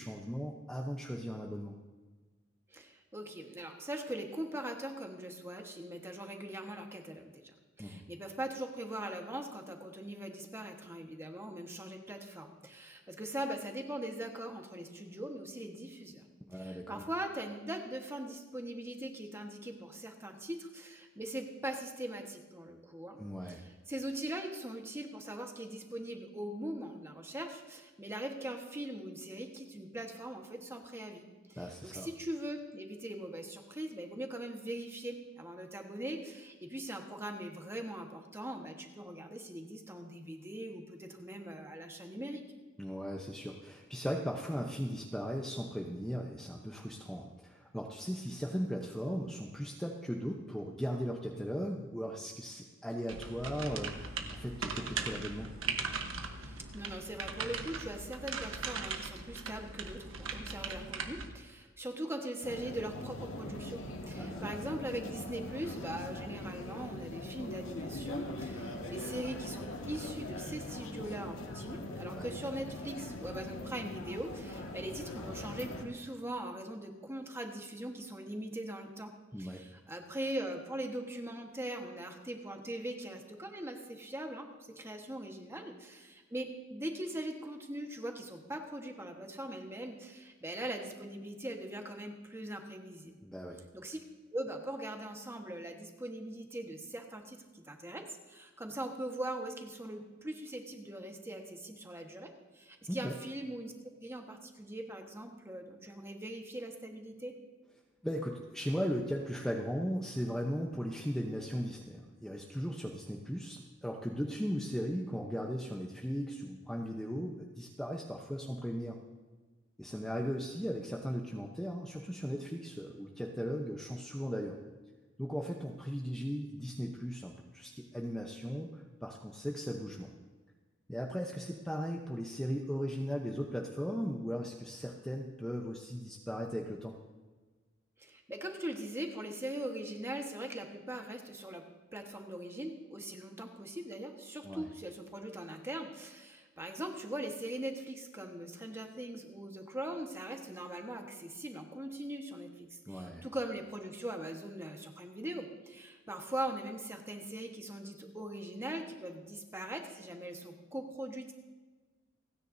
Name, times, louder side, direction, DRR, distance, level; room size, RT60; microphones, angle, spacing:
voice 1, 0.0-1.8 7.8-8.0 16.5-17.1 23.2-23.6 31.6-32.1 42.8-55.5 64.2-64.5 72.1-72.3 79.3-79.6 93.2-93.6 102.9-103.1 108.0-119.0 119.8-124.6 125.2-130.1 130.9-136.9 144.4-144.7 152.9-153.2, equal, 5° left, -1 dB, 0.9 m, -37 dB
voice 2, 2.7-7.5 7.8-16.2 16.5-23.2 23.4-42.4 56.4-79.1 79.4-93.2 93.7-94.0 94.3-102.3 102.5-103.7 104.0-107.3 138.0-141.6 141.9-161.3, right 1 dB, 15° right, 3 dB, 1.4 m, -41 dB
sound 1, 53.1-61.3, right 4 dB, 90° right, 1.3 m, -39 dB
sound 2, 62.4-75.8, left 1 dB, 80° left, 1.8 m, -42 dB
29.5 x 9.9 x 2.7 m, 1.3 s
head